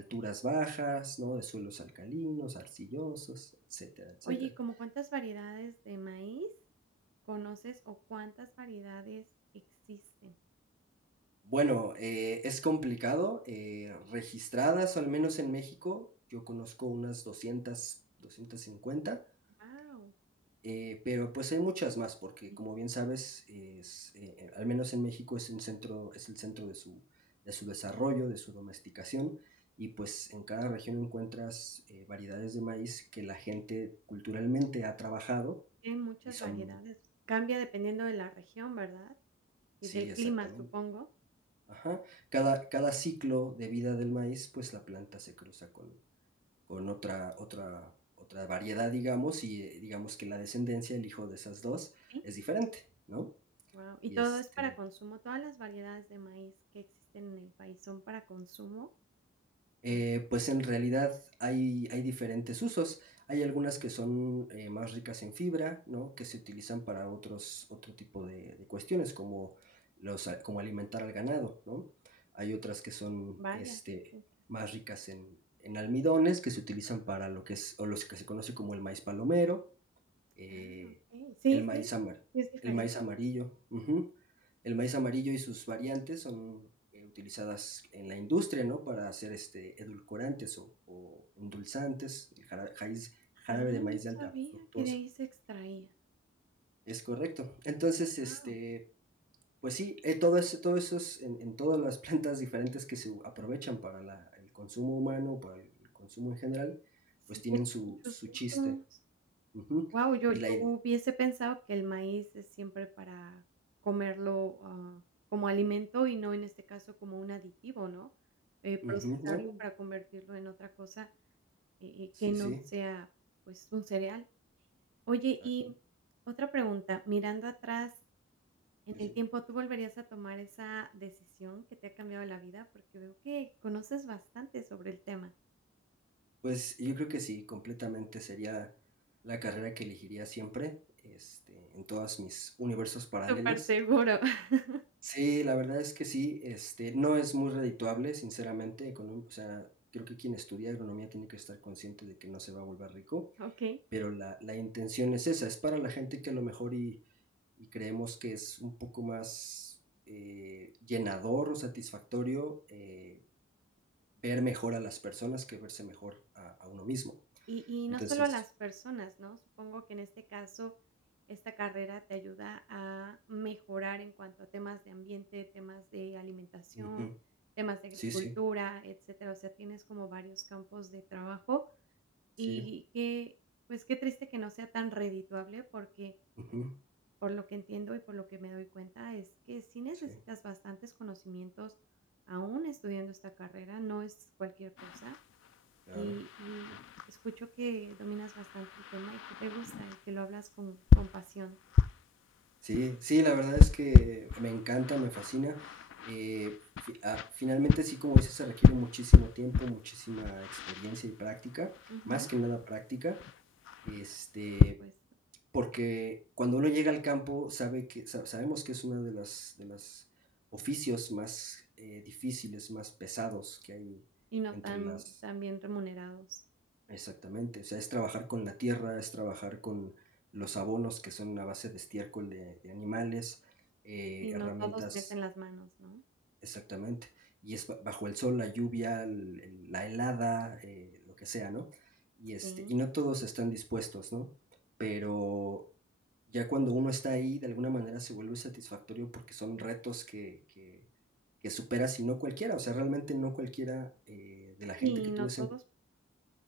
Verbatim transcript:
alturas bajas, ¿no? De suelos alcalinos, arcillosos, etcétera, Oye, etcétera. ¿como cuántas variedades de maíz conoces o cuántas variedades existen? Bueno, eh, es complicado, eh, registradas, o al menos en México, yo conozco unas doscientas, doscientas cincuenta. Guau. Eh, pero, pues, hay muchas más, porque, como bien sabes, es, eh, al menos en México, es un centro es el centro de su de su desarrollo, de su domesticación, y, pues, en cada región encuentras, eh, variedades de maíz que la gente culturalmente ha trabajado Hay y muchas son variedades. Cambia dependiendo de la región, ¿verdad? Y Sí, del clima, exactamente. supongo. Ajá. Cada cada ciclo de vida del maíz, pues, la planta se cruza con con otra otra otra variedad, digamos, y, eh, digamos que la descendencia, el hijo de esas dos, Sí. es diferente, ¿no? Guau, ¿y Y, todo es para este consumo? ¿Todas las variedades de maíz que existen en el país son para consumo? Eh, pues, en realidad hay hay diferentes usos. Hay algunas que son, eh, más ricas en fibra, ¿no? Que se utilizan para otros otro tipo de de cuestiones, como los a como alimentar al ganado, ¿no? Hay otras que son, Vaya, este, sí. más ricas en en almidones, que se utilizan para lo que es o los que se conoce como el maíz palomero, Ah, eh, okey. el Sí, maíz sí, ama sí es el maíz diferente. amarillo, ujú. El maíz amarillo y sus variantes son, eh, utilizadas en la industria, ¿no? Para hacer, este, edulcorantes o o endulzantes, el jara jaiz Ah, jarabe de no maíz de alta sabía que de fructuosa. ahí se extraía. Es correcto. Entonces, Guau. este, pues sí, eh, todo ese todo eso es en en todas las plantas diferentes que se aprovechan para la el consumo humano, para el consumo en general, pues, Sí, tienen tiene su muchos su chiste. usos. Ujú. Guau, yo Y la yo id hubiese pensado que el maíz es siempre para comerlo, ah, como alimento y no en este caso como un aditivo, ¿no? Eh, Ujú, procesarlo no. para convertirlo en otra cosa, eh eh, que Sí, no sí. sea, pues, un cereal. Oye, Exacto. y otra pregunta, mirando atrás en el Ujú. tiempo, ¿tú volverías a tomar esa decisión que te ha cambiado la vida? Porque veo que conoces bastante sobre el tema. Pues, yo creo que sí, completamente sería la carrera que elegiría siempre, este, en todas mis universos paralelos. Superseguro. Sí, la verdad es que sí, este, no es muy redituable, sinceramente, econom o sea, creo que quien estudia agronomía tiene que estar consciente de que no se va a volver rico, Okey. pero la la intención es esa, es para la gente que a lo mejor y y creemos que es un poco más, eh, llenador o satisfactorio, eh, ver mejor a las personas que verse mejor a a uno mismo. Y y no solo a Entonces las personas, ¿no? Supongo que en este caso, esta carrera te ayuda a mejorar en cuanto a temas de ambiente, temas de alimentación, Ujú. temas de Sí, sí. agricultura, etcétera. O sea, tienes como varios campos de trabajo, Sí. y que, pues, qué triste que no sea tan redituable, porque Ujú. por lo que entiendo y por lo que me doy cuenta, es que sí Sí. necesitas bastantes conocimientos, aún estudiando esta carrera, no es cualquier cosa. Claro. Y y escucho que dominas bastante el tema y que te gusta y que lo hablas con con pasión. Sí, sí, la verdad es que me encanta, me fascina. Eh, fi ah, finalmente, sí, como dices, se requiere muchísimo tiempo, muchísima experiencia y práctica, más Ujú. que nada práctica, Por este, supuesto. porque cuando uno llega al campo sabe que sa sabemos que es una de las de las oficios más, eh, difíciles, más pesados que hay Y no entre tan las tan bien remunerados. Exactamente, o sea, es trabajar con la tierra, es trabajar con los abonos que son a base de estiércol de de animales, eh, Y no todos meten herramientas las manos, ¿no? Exactamente, y es ba bajo el sol, la lluvia, el el la helada, eh, lo que sea, ¿no? Y, este, y Sí. no todos están dispuestos, ¿no? Pero ya cuando uno está ahí, de alguna manera se vuelve satisfactorio porque son retos que que que superas y no cualquiera, o sea, realmente no cualquiera, eh, de la gente que Y tú no ves en todos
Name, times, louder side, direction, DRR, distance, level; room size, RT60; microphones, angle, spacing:
voice 1, 0.0-4.4 11.4-16.0 16.3-17.9 18.2-19.2 20.6-27.0 27.4-29.3 29.8-35.6 36.3-36.8 39.8-40.7 41.7-45.9 46.7-47.9 48.3-51.9 52.2-52.8 53.1-53.3 54.1-54.2 59.8-69.5 70.0-71.8 72.3-74.0 74.5-79.6 80.4-80.9 81.5-82.1 82.6-84.1 84.6-93.1 93.4-94.3 94.7-94.9 96.9-98.8 99.6-105.7 106.0-106.7 107.3-108.7 109.5-109.9 110.3-110.6 118.8-119.6 122.4-122.6 136.4-138.7 139.2-140.7 141.0-143.6 145.1-149.7 149.9-153.2 153.9-156.9 157.7-159.7 160.1-163.2 164.2-167.0 168.0-168.2 176.7-177.1 178.0-178.3 182.5-182.6 186.4-186.7 190.0-190.2 195.9-196.1 196.7-196.8 202.6-205.7 206.0-206.5 206.8-211.7 212.1-213.2 213.8-214.8 215.5-220.0 220.5-224.0 224.5-225.0 226.9-229.9 230.3-233.3 233.8-234.9 236.4-237.0 237.4-241.6 242.2-244.3 244.8-245.6 246.3-250.8 251.4-254.9 255.2-255.5, right 2 dB, 45° right, 2 dB, 1.6 m, -36 dB
voice 2, 4.2-6.5 7.3-9.2 9.9-10.3 19.6-20.1 35.8-36.9 37.3-39.1 39.8-41.1 53.7-56.8 57.1-58.9 59.9-60.0 73.4-73.8 74.1-74.2 80.5-81.9 82.3-82.9 93.5-95.9 98.3-98.6 108.0-108.8 109.9-113.4 113.8-115.0 115.3-118.1 118.6-121.1 121.8-123.1 123.5-124.2 125.1-125.8 126.4-127.9 128.9-131.1 131.4-131.6 132.0-132.6 132.9-135.3 143.3-144.8 153.4-153.8 167.5-170.7 171.3-177.1 177.6-178.9 179.2-181.6 182.4-183.3 183.7-186.1 187.2-191.7 192.3-194.1 194.4-195.2 195.9-196.8 197.1-198.7 198.9-201.6 211.9-212.3 214.8-214.9 224.3-226.4 234.2-236.0 242.4-242.7 254.8-255.6, right 6 dB, 85° right, 8 dB, 0.5 m, -37 dB
sound 1, 194.8-214.7, left 7 dB, 70° left, 0.3 m, -30 dB
8.6 x 3.8 x 5.2 m, 0.34 s
head